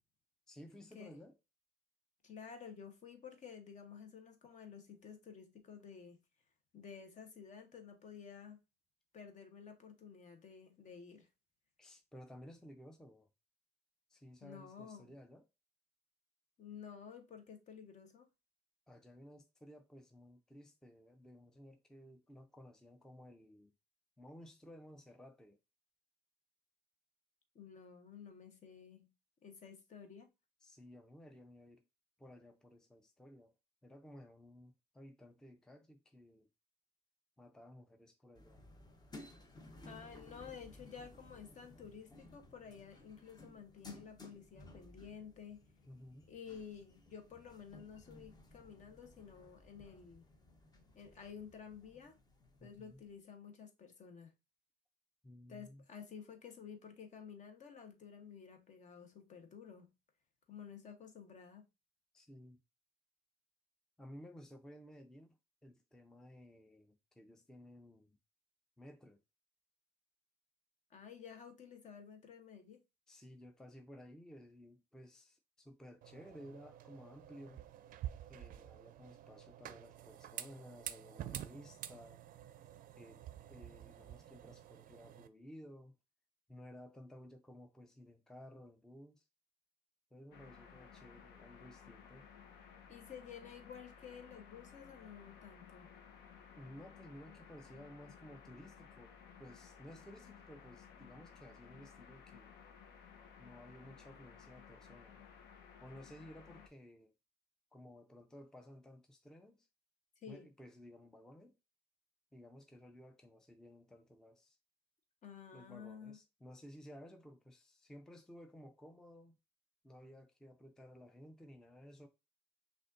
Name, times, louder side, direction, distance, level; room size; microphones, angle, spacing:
voice 1, 0.5-1.4 11.8-13.3 14.1-15.5 18.9-23.7 24.2-25.6 30.6-31.8 32.2-33.5 33.8-36.5 37.4-38.7 45.9-46.3 52.6-53.0 55.2-55.8 62.1-62.6 64.0-68.2 68.8-69.2 73.1-77.6 78.3-82.2 83.0-86.0 86.5-89.3 90.1-92.3 96.6-102.5 103.4-105.2 105.8-107.1 107.7-109.7 110.3-111.6 112.3-114.6 115.5-119.4 119.8-122.1, equal, 5° left, 0.4 m, -56 dB
voice 2, 2.2-6.2 6.7-8.6 9.1-11.3 14.4-15.1 16.6-18.3 27.5-29.1 29.4-30.3 39.9-45.6 46.3-50.2 50.9-52.2 52.6-54.3 55.5-59.9 60.5-61.6 70.9-72.8 92.9-95.9 110.2-110.5 115.2-116.2, left 7 dB, 45° left, 1.0 m, -52 dB
sound 1, 38.3-53.1, left 2 dB, 25° left, 0.8 m, -58 dB
sound 2, 76.0-85.3, right 12 dB, 55° right, 0.4 m, -49 dB
sound 3, 90.3-106.7, left 7 dB, 85° left, 0.8 m, -57 dB
6.1 x 2.5 x 2.5 m
cardioid pair, 110°, 17 cm